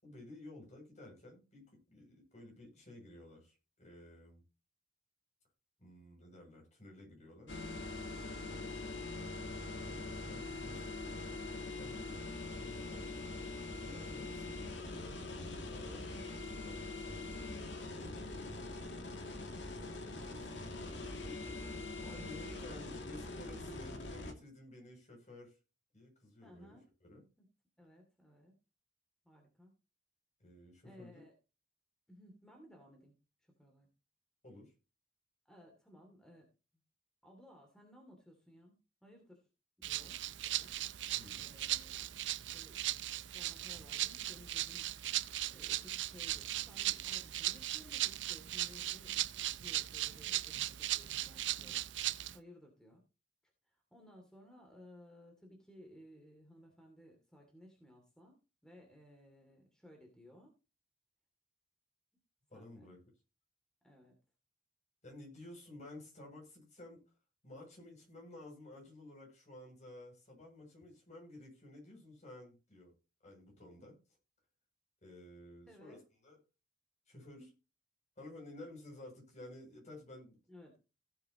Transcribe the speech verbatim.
Bu beni yolda giderken bir böyle bir şeye giriyorlar. Ee, hmm, ne derler? Tünele giriyorlar. Getirdin beni şoför diye kızıyor böyle Aha. şoföre. Evet, evet. Harika. Ee, şoför de Ee, Ben mi devam edeyim şoför olarak? olur. Ee, tamam. Ee, abla sen ne anlatıyorsun ya? Hayırdır diyor şoför. Hmm. Ee, işte bana para verdin. Benim dedim e, öteki şeye geçti. Ben aynısını yapıyorum işte. Şimdi e, diye böyle bir ödeme yapıyorum ben böyle. Hayırdır diyor. Ondan sonra eee, tabii ki eee, hanımefendi sakinleşmiyor asla ve eee, şöyle diyor. Bana Sen mı de bırakıyorsun? evet. Ya ne diyorsun? Ben Starbucks'a gitsem matcha'mı içmem lazım acil olarak şu anda. Sabah matcha'mı içmem gerekiyor. Ne diyorsun sen? Diyor. Aynı bu tonda. Ee, Evet. sonrasında şoför hanımefendi iner misiniz artık? Yani yeter ben Evet.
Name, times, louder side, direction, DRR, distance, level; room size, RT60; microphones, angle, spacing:
voice 1, 0.0-4.4 5.8-7.7 9.8-13.3 13.8-15.2 15.7-17.6 17.8-19.1 20.1-21.6 22.0-25.6 25.9-27.2 30.4-31.2 34.4-34.7 41.1-41.5 62.5-63.0 65.0-67.1 67.4-72.9 73.2-74.0 75.0-76.4 77.1-77.5 78.2-80.4, left 1 dB, 40° left, -1 dB, 7.2 m, -53 dB
sound 1, 7.5-24.3, left 2 dB, 70° left, 2.6 m, -43 dB
voice 2, 8.5-9.0 20.0-20.4 26.4-26.9 27.4-27.5 27.8-28.5 29.2-29.7 30.8-31.3 32.1-33.1 33.6-33.9 35.4-36.5 37.2-39.4 39.8-40.8 41.3-42.1 42.4-43.0 43.3-44.9 45.5-51.9 52.3-53.0 53.7-60.5 62.5-62.9 63.8-64.2 75.7-76.0 77.4-77.5 78.6-78.7 80.5-80.8, equal, 5° left, 1 dB, 2.6 m, -59 dB
Rattle (instrument), 39.8-52.4, right 14 dB, 70° right, 0.5 m, -38 dB
17.0 x 7.8 x 3.0 m, 0.31 s
head